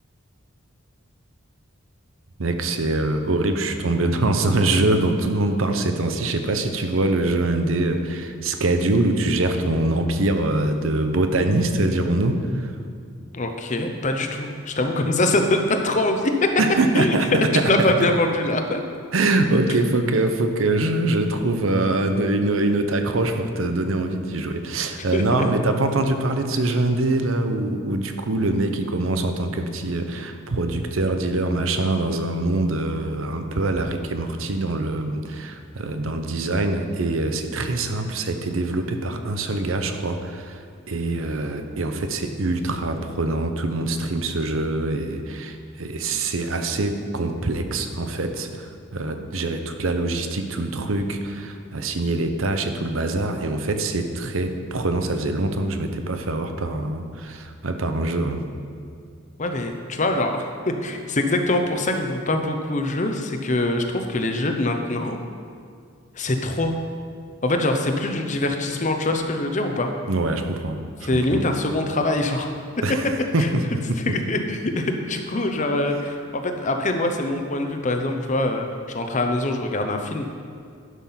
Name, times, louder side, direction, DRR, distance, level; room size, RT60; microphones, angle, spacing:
voice 1, 2.4-12.7 16.6-17.7 19.1-40.6 40.9-58.4 70.1-71.4 72.8-73.1 73.3-73.6, right 2 dB, 80° right, 7 dB, 0.8 m, -24 dB
voice 2, 13.3-16.3 16.9-17.2 17.5-18.8 25.1-25.2 59.4-65.2 66.1-66.7 67.4-69.9 71.0-72.5 73.4-73.5 74.0-80.2, left 2 dB, 35° left, 5 dB, 0.8 m, -24 dB
11.0 x 5.9 x 5.7 m, 2.3 s
head